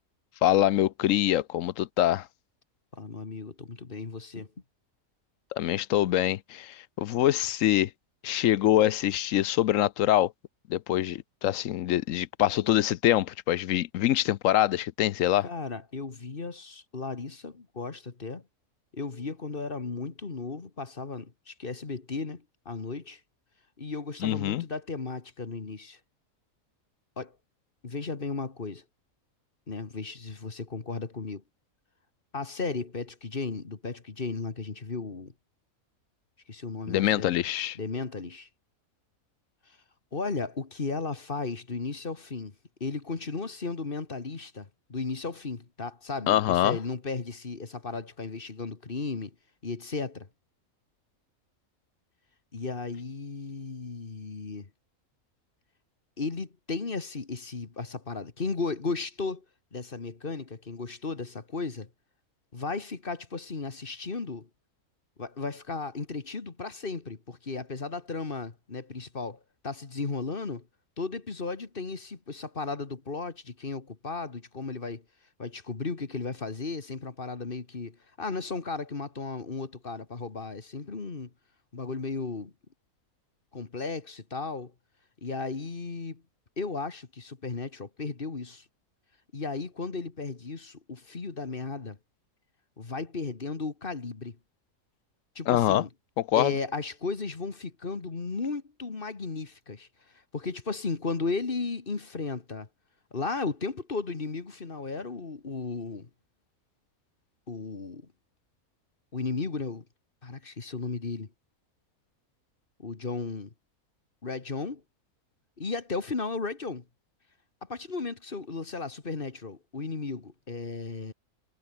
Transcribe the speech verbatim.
Fala, meu cria, como tu tá? Fala, meu amigo, eu tô muito bem, e você? Também estou bem. Você chegou a assistir Sobrenatural depois de, assim, de, de que passou todo esse tempo, tipo as vi- vinte temporadas que tem, sei lá? Cara, eu via, s- Larissa gosta até, eu via quando eu era muito novo, passava, acho que S B T, né, à noite, e eu gostava muito Uhum. da temática no início. Ó, veja bem uma coisa, né, veja se você concorda comigo. A série Patrick Jane, do Patrick Jane lá que a gente viu, o- esqueci o nome The da série, Mentalist. The Mentalist. Olha o que ela faz do início ao fim. Ele continua sendo mentalista do início ao fim, tá? Sabe? Não consegue, Aham. ele não perde esse- essa parada de ficar investigando crime e etcétera. E aí ele tem esse, esse, essa parada. Quem go- gostou dessa mecânica, quem gostou dessa coisa, vai ficar tipo assim assistindo, vai, vai ficar entretido pra sempre, porque apesar da trama, né, principal tá se desenrolando, todo episódio tem esse, essa parada do plot, de quem é o culpado, de como ele vai, vai descobrir o que, que ele vai fazer, é sempre uma parada meio que, ah, não é só um cara que matou uma- um outro cara pra roubar, é sempre um, um bagulho meio complexo e tal. E aí eu acho que Supernatural perdeu isso. E aí quando ele perde isso, o fio da meada vai perdendo o calibre. Tipo Aham. assim, Concordo. é, as coisas vão ficando muito magníficas. Porque, tipo assim, quando ele enfrenta. Lá, o tempo todo, o inimigo final era o, o, o, o inimigo, né? O, caraca, esqueci o nome dele. O John. Red John. E até o final é o Red John. A partir do momento que, seu, sei lá, Supernatural, o inimigo, é.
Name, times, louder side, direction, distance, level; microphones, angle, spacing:
voice 1, 0.4-2.2 5.6-7.9 8.2-10.3 10.7-15.5 24.2-24.6 36.9-37.8 46.3-46.8 95.5-95.8 96.3-96.5, left 13 dB, 70° left, 1.0 m, -24 dB
voice 2, 2.9-4.5 15.4-18.4 18.9-23.2 23.8-26.0 27.2-27.4 27.8-28.8 29.7-31.4 32.3-35.3 36.5-37.3 37.8-38.5 40.1-42.5 42.8-49.4 49.6-50.3 52.5-54.7 56.2-59.4 59.7-61.9 62.5-64.5 65.2-70.6 71.0-75.0 75.4-81.3 81.7-82.5 83.5-84.7 85.2-86.2 86.6-88.6 89.3-92.0 92.8-94.4 95.4-95.9 96.4-99.9 100.3-102.7 103.1-106.1 107.5-108.1 109.1-109.8 110.2-111.3 112.8-113.5 114.2-114.8 115.6-116.8 117.6-121.1, left 4 dB, 40° left, 1.9 m, -35 dB
omnidirectional pair, 1.5 m